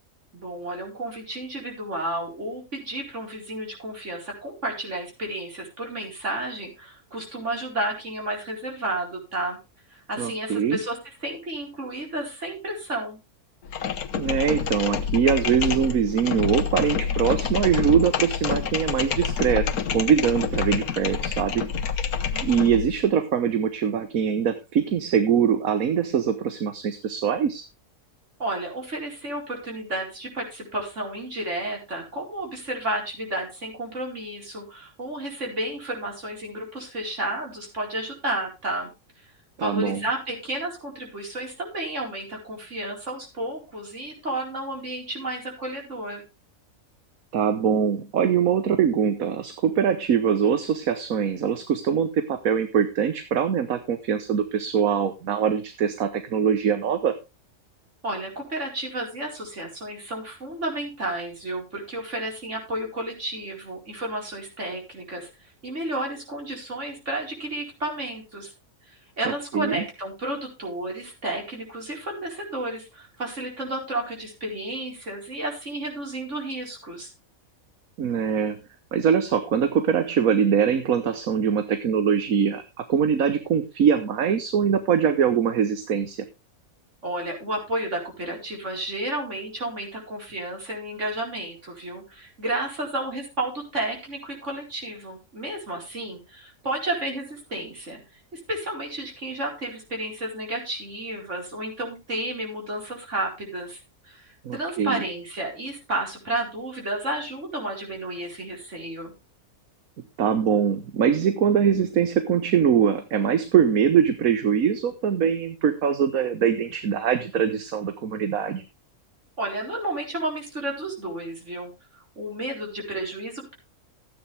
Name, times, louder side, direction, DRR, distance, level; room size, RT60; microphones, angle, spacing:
voice 1, 0.3-9.6 9.9-13.2 22.3-22.7 28.4-38.9 39.6-46.2 58.0-65.3 65.6-68.5 68.9-77.1 87.0-98.0 98.3-109.1 119.4-121.7 122.2-123.5, right 1 dB, 55° right, 0 dB, 4.8 m, -32 dB
voice 2, 10.2-10.8 14.1-21.6 22.4-27.7 39.6-40.0 47.3-57.1 69.2-69.8 78.0-78.6 78.9-86.2 104.4-105.0 110.2-118.6, right 7 dB, 70° right, 10 dB, 1.5 m, -23 dB
sound 1, 13.6-23.0, left 7 dB, 90° left, 1.6 m, -28 dB
14.5 x 9.4 x 3.4 m, 0.27 s
omnidirectional pair, 1.5 m